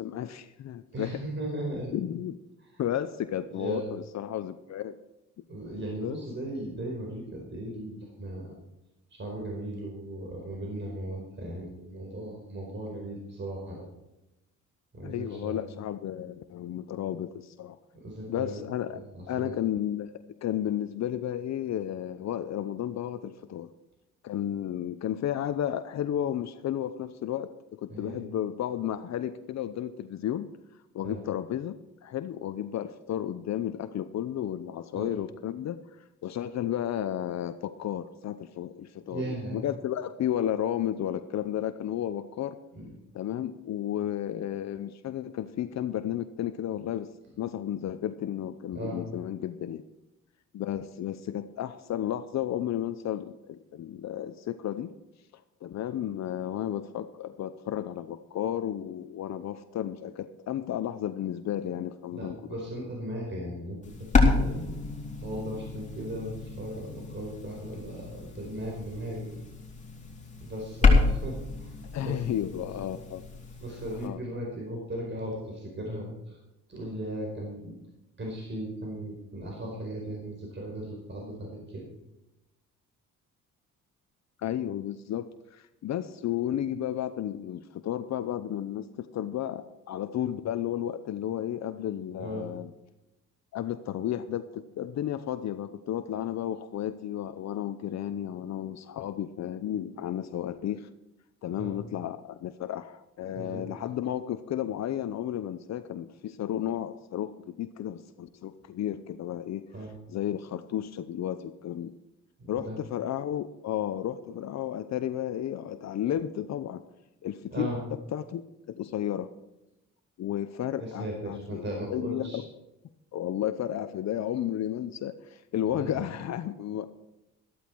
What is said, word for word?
ما في بس كانت مواقف يا الصراحة وذكريات. يعني بص ده ده يوريك قد إيه ال- إحنا شعب جميل وما بيننا مودة، يعني الموضوع موضوع جميل بصراحة يعني. ما ايوه فيش هو لا شعب مترابط الصراحة. بس ذكريات انا انا عسلية. كان كان بالنسبة لي بقى ايه آه، وقت رمضان بقى وقت الفطار كان كان فيها قعدة حلوة ومش حلوة في نفس الوقت. كنت بحب بقعد مع حالي كده قدام التلفزيون واجيب اه ترابيزة حلو واجيب بقى الفطار قدامي الاكل كله والعصاير اه والكلام ده واشغل بقى بكار ساعة الف- الفطار دي ما ياه. كانش بقى فيه ولا رامز ولا الكلام ده لا كان هو بكار. تمام ومش فاكر كان في كام برنامج تاني كده والله بس مسح من ذاكرتي انه كان من اه زمان جدا يعني. بس بس كانت احسن لحظه وعمري ما انسى ال- ال- الذكرى دي. تمام آه، وانا بتفرج بتفرج على بكار و... وانا بفطر مش كانت امتع لحظه بالنسبه لي يعني في لا رمضان كله. بس انت دماغي يعني ان انت تاكل تقعد لوحدك كده وتتفرج على بكار بقى، لا ده ده دماغ دماغ دي. بس بس ايوه اه بس دي اه دلوقتي هو بترجع وبتفتكرها تقول يا كان كانش فيه، كان من أحلى الحاجات يعني الذكريات اللي بتعدت عليك يعني. ايوه بالظبط. بس ونيجي بقى بعد الفطار بقى بعد ما الناس تفطر بقى على طول بقى اللي هو الوقت اللي هو ايه قبل اه قبل التراويح ده بتبقى الدنيا فاضية بقى كنت بطلع أنا بقى وإخواتي و- وأنا وجيراني وأنا وأصحابي فاهمني معانا صواريخ. تمام اه ونطلع نفرقع أه لحد موقف كده معين عمري ما انساه كان في صاروخ نوع صاروخ جديد كده بس كان صاروخ كبير كده بقى ايه اه زي الخرطوشة دلوقتي والكلام ده. رحت لا فرقعه اه رحت فرقعه اتاري بقى ايه اتعلمت طبعا الفتيلة اه بتاعته كانت قصيرة يا وفرقع ساتر، ما في ت- ما ايديا. تقولش. والله فرقع في ايديا عمري ما انسى الوجع.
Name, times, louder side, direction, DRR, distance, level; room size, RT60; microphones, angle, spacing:
voice 1, 0.0-1.2 1.9-2.4 2.8-5.0 6.0-6.2 15.0-17.8 18.3-20.1 20.4-23.7 24.2-30.5 30.9-31.8 32.0-42.6 43.1-47.1 47.4-49.8 50.5-54.9 55.3-62.4 71.9-73.2 74.0-74.2 84.4-92.7 93.5-100.9 101.4-109.7 110.1-111.9 112.5-116.8 117.2-118.4 118.7-119.3 120.2-122.4 123.1-126.9, left 11 dB, 60° left, 11 dB, 0.7 m, -33 dB
voice 2, 0.9-1.9 2.7-2.8 3.5-3.9 5.5-8.5 9.1-13.8 14.9-15.7 17.9-18.6 18.9-19.6 27.9-28.2 31.0-31.2 34.9-35.1 39.1-39.6 42.7-42.9 48.7-49.0 62.1-63.8 64.3-64.7 65.2-69.4 70.4-72.7 73.6-76.4 76.7-77.8 78.2-81.8 92.2-92.4 101.5-101.7 103.3-103.6 109.7-110.0 112.4-112.8 117.5-117.8 120.8-122.4 125.7-126.0, right 1 dB, 40° right, -1 dB, 4.8 m, -37 dB
sound 1, 63.8-74.1, left 3 dB, 25° left, 3.6 m, -29 dB
14.0 x 12.5 x 4.6 m, 0.94 s
cardioid pair, 90°, 30 cm